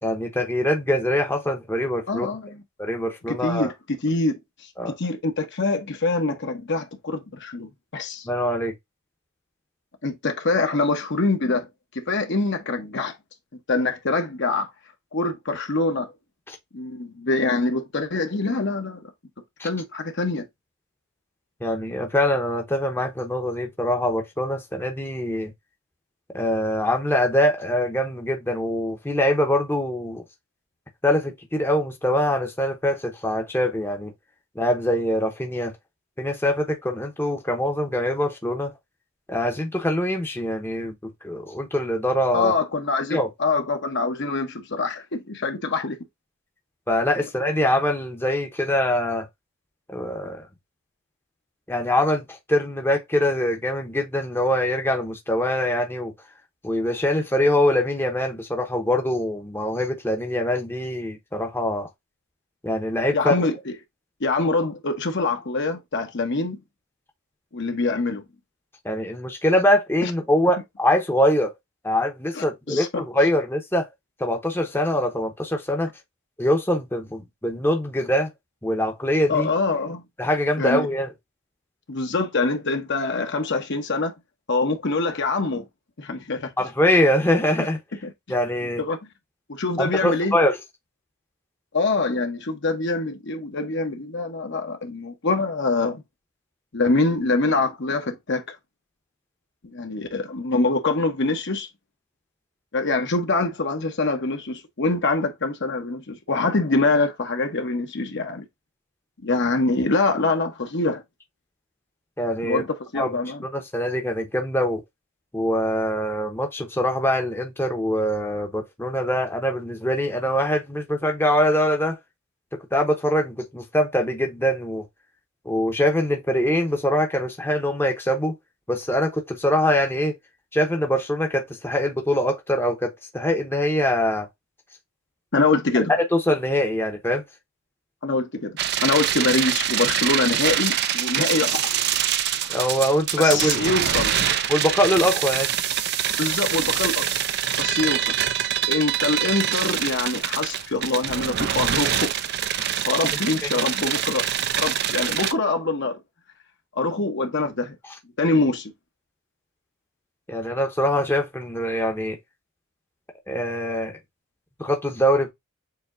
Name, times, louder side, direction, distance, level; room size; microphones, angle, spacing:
voice 1, 0.0-2.3 2.8-3.7 4.8-4.9 8.2-8.8 16.5-16.6 19.6-19.7 21.6-25.5 26.3-30.2 31.0-34.1 34.6-35.7 36.2-38.7 39.3-42.5 43.1-43.3 46.9-49.3 49.9-50.5 51.7-56.1 56.6-61.9 62.6-63.3 68.8-71.5 71.8-73.9 74.2-75.9 76.4-78.3 78.6-79.5 80.2-81.1 86.6-87.8 88.3-88.8 89.8-90.6 112.2-112.6 113.0-113.1 113.5-114.8 115.3-122.0 122.5-124.8 125.4-128.4 128.7-130.2 130.5-134.3 135.9-137.2 142.5-143.7 144.5-145.5 153.4-153.5 160.3-162.2 163.3-164.0 164.6-165.3, left 1 dB, 10° left, 0.8 m, -23 dB
voice 2, 2.1-2.6 3.3-3.7 4.0-4.4 4.9-8.3 10.0-11.7 11.9-13.1 13.7-14.7 15.1-16.1 16.7-19.0 19.6-20.4 42.3-46.0 63.1-63.5 64.2-66.6 67.5-68.2 70.0-70.1 72.3-73.0 79.3-80.0 80.6-80.9 81.9-84.1 84.5-85.6 86.0-86.5 88.0-88.1 88.8-89.0 89.5-90.3 91.7-96.0 96.7-98.6 99.6-101.7 102.7-108.4 109.2-111.0 112.4-112.7 112.9-113.4 135.3-135.9 138.0-141.7 143.2-144.2 146.2-147.1 147.6-148.1 148.7-152.1 152.6-154.3 154.6-156.0 156.7-157.8 158.2-158.7, left 3 dB, 55° left, 1.0 m, -24 dB
sound 1, 138.6-155.3, right 10 dB, 50° right, 0.5 m, -24 dB
6.9 x 2.9 x 2.5 m
head